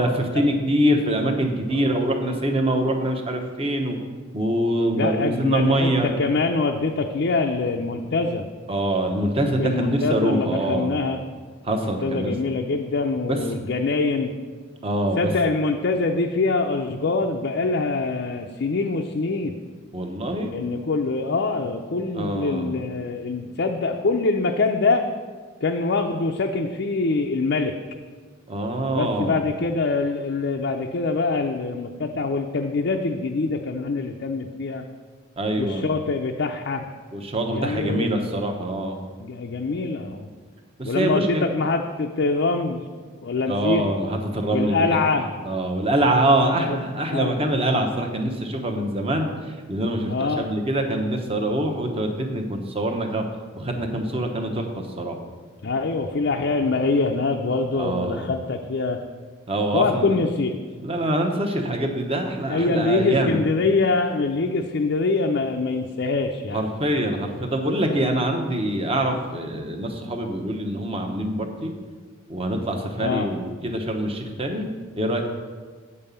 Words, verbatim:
لفتني كتير في اماكن كتيره، ورحنا سينما ورحنا مش عارف فين ونزلنا الميه. انت كمان وديتك ليها المنتزه. اه المنتزه ده كان نفسي اروح. اه حصل منتزه جميله جدا بس والجناين. اه تصدق المنتزه دي فيها اشجار بقالها سنين وسنين والله. ان كل اه كل آه. تصدق كل المكان ده كان واخده ساكن فيه الملك. اه بس بعد كده بعد كده بقى المتفتح والتجديدات الجديده كمان اللي تمت فيها. ايوه والشاطئ بتاعها والشاطئ بتاعها جميله الصراحه. اه جميله. بس هي وديتك محطه الرمل ولا نسيت؟ اه محطه الرمل والقلعه. اه والقلعه اه احلى احلى مكان القلعه الصراحه، كان نفسي اشوفها من زمان لان انا ما شفتهاش آه. قبل كده. كان نفسي اروح وانت وديتني كنت صورنا كام وخدنا كام صوره كانوا تحفه الصراحه. ايوه وفي الاحياء المائيه هناك برضه آه. خدتك فيها. اه هتكون نسيت. لا لا ما انساش الحاجات دي، ده احنا اللي يجي اسكندريه اللي يجي اسكندريه ما, ما ينساهاش يعني حرفيا حرفيا. طب بقول لك ايه، انا عندي اعرف ناس صحابي بيقولوا لي ان هم عاملين بارتي وهنطلع سفاري آه. وكده شرم الشيخ تاني، ايه رايك؟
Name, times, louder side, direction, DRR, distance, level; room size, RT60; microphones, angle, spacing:
voice 1, 0.0-4.0 4.3-6.1 8.7-10.9 11.6-12.3 13.3-13.4 14.8-15.3 19.9-20.6 22.1-22.7 28.5-29.4 35.4-35.8 37.1-39.0 40.8-41.4 43.5-44.8 45.4-49.3 49.7-53.2 53.5-54.7 55.0-55.2 57.7-58.3 59.5-60.2 60.8-63.4 66.5-71.7 72.3-74.7 75.0-75.3, right 1 dB, 25° right, 4 dB, 0.9 m, -24 dB
voice 2, 4.9-8.5 9.6-11.2 11.8-14.3 15.2-19.6 20.4-25.1 25.6-27.8 28.9-34.9 35.6-36.9 37.5-38.2 39.2-40.3 40.8-42.9 43.2-43.8 44.5-45.3 46.6-46.8 47.1-47.3 50.1-50.5 55.6-59.0 59.7-60.6 62.5-66.7 73.0-73.3, left 3 dB, 55° left, 2 dB, 0.5 m, -24 dB
8.2 x 5.4 x 6.9 m, 1.5 s
head